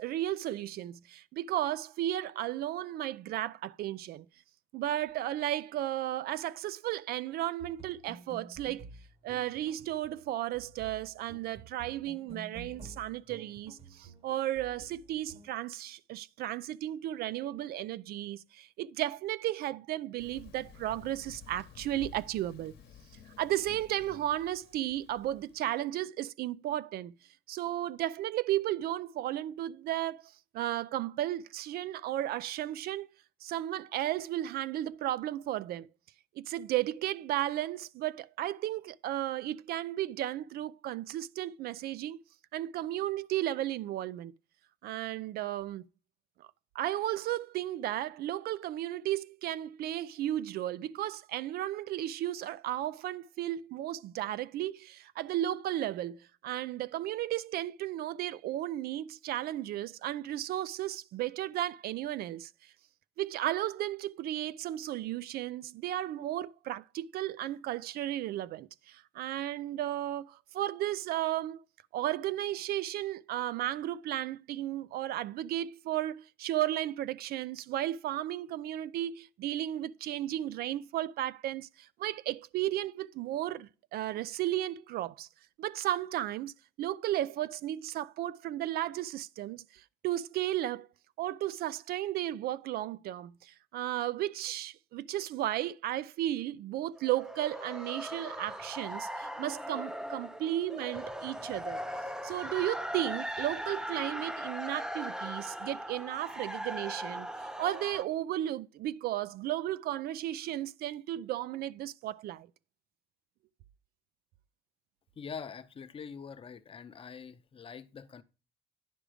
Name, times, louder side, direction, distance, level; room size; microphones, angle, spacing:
voice 1, 0.0-4.3 4.7-8.9 9.2-22.7 23.4-27.1 27.5-33.1 33.4-35.9 36.4-42.2 42.5-44.3 44.8-45.8 46.4-46.5 46.7-62.5 63.2-71.6 71.9-85.3 85.6-90.9 91.2-102.0 102.2-112.5, right 13 dB, 65° right, 0.4 m, -34 dB
sound 1, 7.6-15.5, right 3 dB, 35° right, 1.2 m, -51 dB
Thunder, 20.2-25.6, left 7 dB, 70° left, 1.0 m, -52 dB
sound 2, 97.0-108.0, equal, 5° right, 0.5 m, -39 dB
voice 2, 115.2-118.2, left 6 dB, 35° left, 0.7 m, -44 dB
10.0 x 4.9 x 4.9 m
cardioid pair, 110°, 17 cm